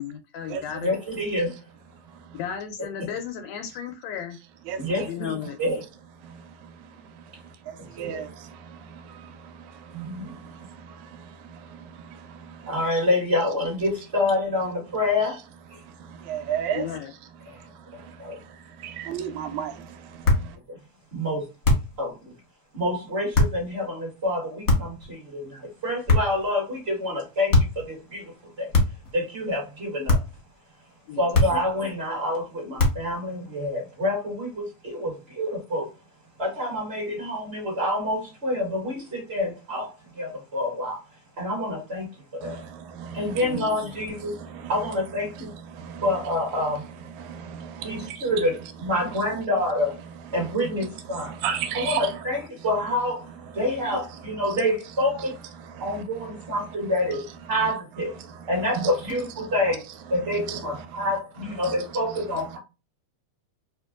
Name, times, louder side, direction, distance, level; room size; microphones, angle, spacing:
voice 1, 0.0-0.9 2.3-4.4 4.9-5.6 16.7-17.1 31.1-31.6 43.4-43.7, left 8 dB, 75° left, 1.7 m, -34 dB
voice 2, 0.8-1.5 3.0-3.1 4.8-5.8 7.8-8.2 9.9-10.4 12.7-15.4 15.7-15.8 17.5-17.6 18.2-18.4 20.7-20.8 21.1-21.5 22.0-22.3 22.7-28.7 29.1-30.2 31.2-35.9 36.4-41.0 41.4-42.1 42.3-42.6 43.1-44.4 44.7-45.5 46.0-46.8 47.8-49.9 50.3-51.3 51.7-55.4 55.8-57.2 57.5-58.1 58.5-62.6, left 1 dB, 25° right, 1.6 m, -27 dB
voice 3, 16.3-16.9 19.0-19.7 51.4-52.1 58.8-58.9 60.5-60.6, right 9 dB, 90° right, 2.1 m, -28 dB
sound 1, 20.2-20.5 21.6-22.0 23.3-23.6 24.7-25.1 26.1-26.5 27.5-27.8 28.7-29.1 30.1-30.4 31.3-31.7 32.8-33.1, left 2 dB, 45° left, 1.2 m, -21 dB
4.3 x 2.9 x 2.3 m
omnidirectional pair, 3.3 m